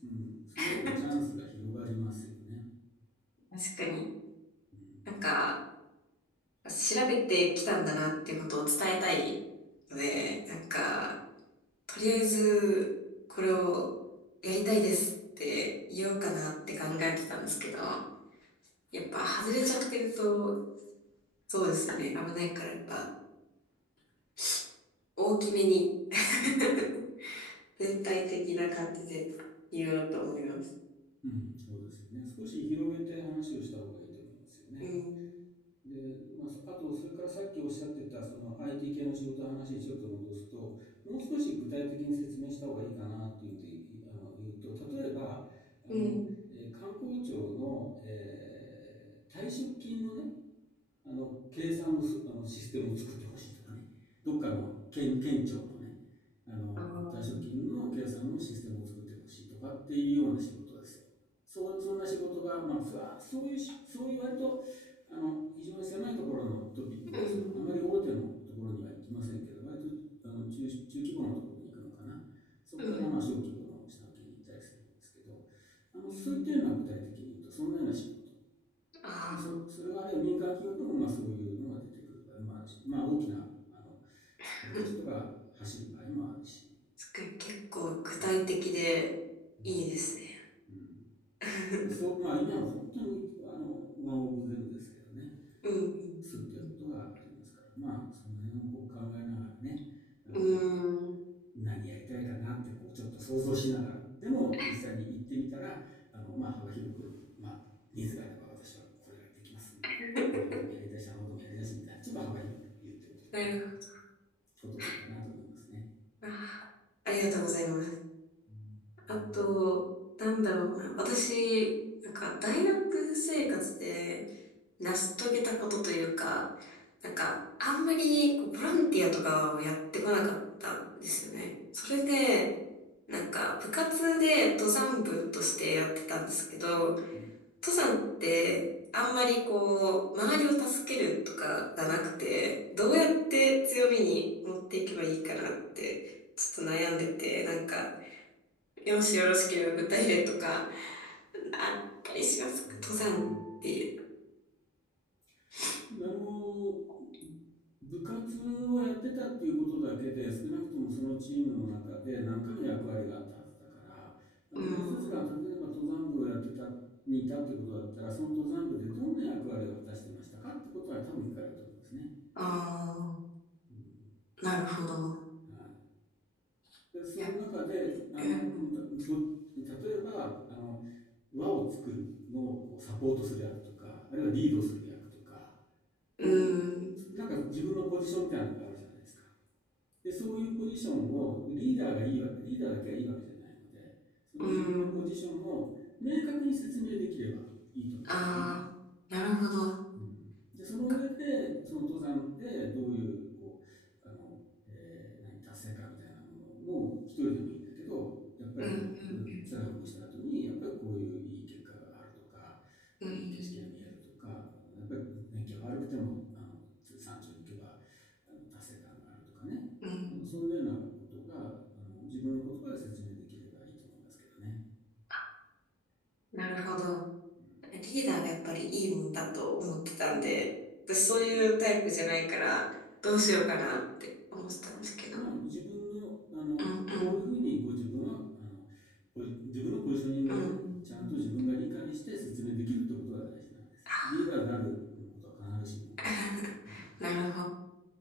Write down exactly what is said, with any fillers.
うん、そこでチャンスが広がりますよね。うん。調べてきたんだなっていうことを伝えたいので、なんか、とりあえずこれをやりたいですって言おうかなって考えてたんですけど、やっぱ外れちゃってると、そうですよね、危ないからやっぱ、大きめに全体的な感じで言おうと思います。うん、そうですよね。少し広げて話をした方がいいと思いますよね。うん。で、まあ、あと、それからさっきおっしゃってた、その アイティー 系の仕事の話にちょっと戻すと、もう少し具体的に説明した方がいいかなっていうと、あの言うと、例えば、あの、うん。えー観光庁の、えー退職金のね、あの、計算のあのシステムを作ってほしいとかね、どっかの県、県庁のね、あの、あ退職金の計算のシステムを作ってほしいとかっていうような仕事ですよ。そう、そんな仕事が、まあ、そそういうそういう割と、あの、非常に狭いところのトピックですよ。あまり大手のところには行きませんけど、割とあの中中規模のところに行くのかな。そこからまあ小規模の下請けに行ったりするんですけど、あの、そういったような具体的に言うと、そんなような仕事。まあ、そそれがあるいは民間企業でもまあそういうのが出てくる場合もあるし、まあ大きなあのプロジェクトが走る場合もあるし。結構具体的でいいですね。うん、そう、まあ今の本当にあのワンオブゼムですけどね。うん。そういったことがありますから、まあその辺をこう考えながらね、あのうん、何やりたいかなってこうちょっと想像しながら、でも実際に行ってみたら、あのまあ幅広く、まあニーズがあれば私はこれができます。これでもやりたいし、あのこともやりたいしみたいな、ちょっと幅広く言っておくということかなと思いますね。あ、ありがとうございます。あと、なんだろうな。私、なんか大学生活で成し遂げたことというか、なんかあんまりこうボランティアとかをやってこなかったんですよね。それで、なんか部活で登山部としてやってたんですけど、登山ってあんまりこう、周りを助けるとかがなくて、どうやって強みに持っていけばいいかなって、ちょっと悩んでて、なんか、もしよろしければ具体例とか、あったりしますか？登山っていう。あの、部活をやってたっていうことだけで、少なくともそのチームの中で何かの役割があったはずだから、あの面接官、例えば登山部をやってた、にいたっていうことだったら、その登山部でどんな役割を果たしてましたかってことは多分聞かれると思うんですね。ああ、うん、なるほど。はい、でその中で、あの、例えば、あの、輪を作るのをこうサポートする役とか、あるいはリードする役とか、うん、なんか自分のポジションみたいなのがあるじゃないですか。で、そういうポジションをリーダーがいいわけ、リーダーだけがいいわけじゃないので、その自分のポジションを明確に説明できればいいと思うんですね。ああ、なるほど。うん、で、その上で、その登山でどういう、こう、あの、えー、何、達成感みたいなものも一人でもいいんだけど、やっぱり、うん、辛い思いした後に、やっぱりこういういい結果があるとか、うん、いい景色が見えるとか、やっぱり天気が悪くても、あの山頂に行けばあの達成感があるとかね、うん、そんなようなことがあの自分の言葉で説明できればいいと思いますけどね。なるほど。リーダーがやっぱりいいもんだと思ってたんで、私そういうタイプじゃないから、どうしようかなって思ってたんですけど。まあ、自分の、あの、うんうん、こういうふうにご自分は、あの、自分のポジショニングをね、うん、ちゃんと自分が理解して説明できるってことが大事なんです。リーダーであることは必ずしも。なるほど。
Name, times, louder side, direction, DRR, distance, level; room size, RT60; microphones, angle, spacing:
voice 1, 0.0-2.6 4.7-5.0 31.2-34.9 35.8-45.6 45.8-46.2 46.5-50.3 51.0-53.8 54.2-55.9 56.5-61.0 61.5-70.0 70.2-72.2 72.7-74.7 75.2-78.2 79.3-84.3 84.6-85.3 85.5-86.6 88.2-88.4 89.6-89.7 90.7-91.0 91.8-95.4 96.2-99.8 100.2-100.7 101.5-107.6 107.9-109.9 110.6-113.4 114.6-115.8 118.5-118.8 119.1-119.2 152.8-153.5 155.9-157.4 157.8-164.1 164.5-166.8 167.1-172.1 173.7-174.0 175.5-175.7 176.9-179.3 179.6-181.0 181.3-185.0 185.3-185.5 186.2-186.5 187.0-189.3 190.0-193.9 194.3-195.7 196.0-197.4 197.7-198.5 200.0-200.3 200.5-204.4 204.7-216.6 216.8-219.6 220.1-224.6 227.4-227.6 231.3-231.4 235.1-236.7 237.0-240.6 240.8-246.0 246.7-246.9, equal, 15° left, -7 dB, 0.6 m, -38 dB
voice 2, 0.6-0.9 3.5-4.0 5.1-5.6 6.6-9.4 9.9-11.1 11.9-12.9 13.3-13.9 14.4-15.1 15.4-18.0 18.9-20.6 21.5-23.1 24.4-24.6 25.2-29.2 29.7-30.6 34.8-35.4 45.9-46.3 56.8-57.3 67.1-67.7 72.8-73.1 76.1-76.4 79.0-79.6 84.4-84.9 87.1-89.1 89.6-90.4 91.4-91.9 95.6-96.7 100.3-101.2 104.6-104.7 110.0-110.6 113.3-113.7 114.8-115.0 116.2-116.6 117.0-117.9 119.1-119.8 120.2-121.7 122.1-124.2 124.8-126.8 127.0-132.5 133.1-137.2 137.6-138.6 138.9-146.1 146.4-148.2 148.9-151.8 152.0-153.3 153.6-153.9 155.5-155.8 164.5-165.1 172.4-173.2 174.4-175.2 177.2-177.3 178.2-178.4 186.2-186.9 194.4-195.1 198.1-198.6 199.1-199.7 208.6-209.4 213.0-213.8 219.8-220.3 225.1-225.2 226.3-227.0 227.7-230.5 230.9-232.7 233.0-233.8 234.3-235.2 236.6-237.1 240.3-241.1 243.9-244.1 246.0-247.4, left 1 dB, 45° left, -4 dB, 1.3 m, -31 dB
3.2 x 2.3 x 3.4 m, 0.89 s
head